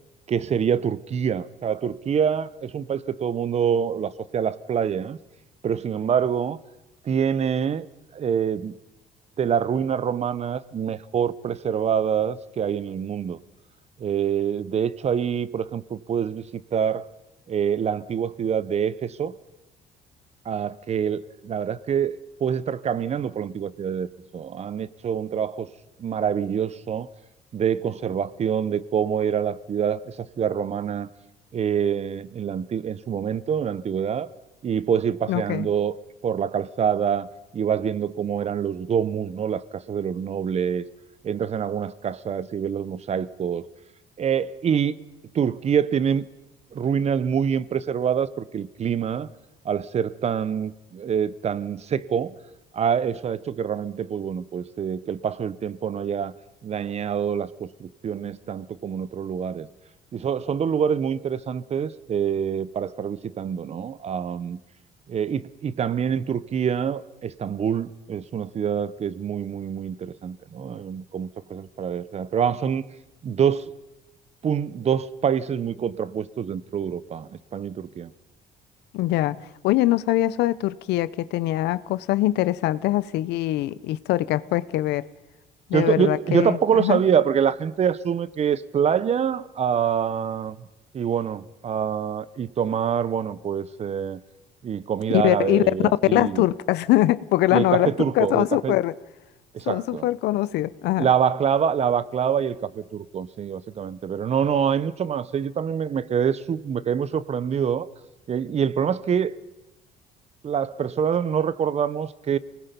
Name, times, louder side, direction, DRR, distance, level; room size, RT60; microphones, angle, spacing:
voice 1, 0.3-5.2 5.6-6.6 7.0-7.9 8.1-8.8 9.4-13.4 14.0-17.0 17.5-19.3 20.5-25.7 26.0-27.1 27.5-31.1 31.5-34.3 34.6-35.9 36.2-37.3 37.5-40.9 41.2-43.7 44.2-45.0 45.3-46.3 46.7-49.3 49.6-52.3 52.7-56.3 56.6-59.7 60.1-64.6 65.1-72.9 73.2-73.6 74.4-78.1 85.7-90.7 90.9-94.2 94.6-96.4 97.5-98.8 99.5-100.1 101.0-107.9 108.3-109.3 110.4-112.4, right 8 dB, 40° right, 18 dB, 0.8 m, -25 dB
voice 2, 35.3-35.7 78.9-79.4 79.6-85.0 85.7-87.0 95.1-95.6 96.1-97.9 98.2-98.9 99.7-101.1, left 15 dB, 85° left, 18 dB, 0.7 m, -22 dB
26.0 x 19.5 x 5.3 m, 0.97 s
cardioid pair, 110°, 17 cm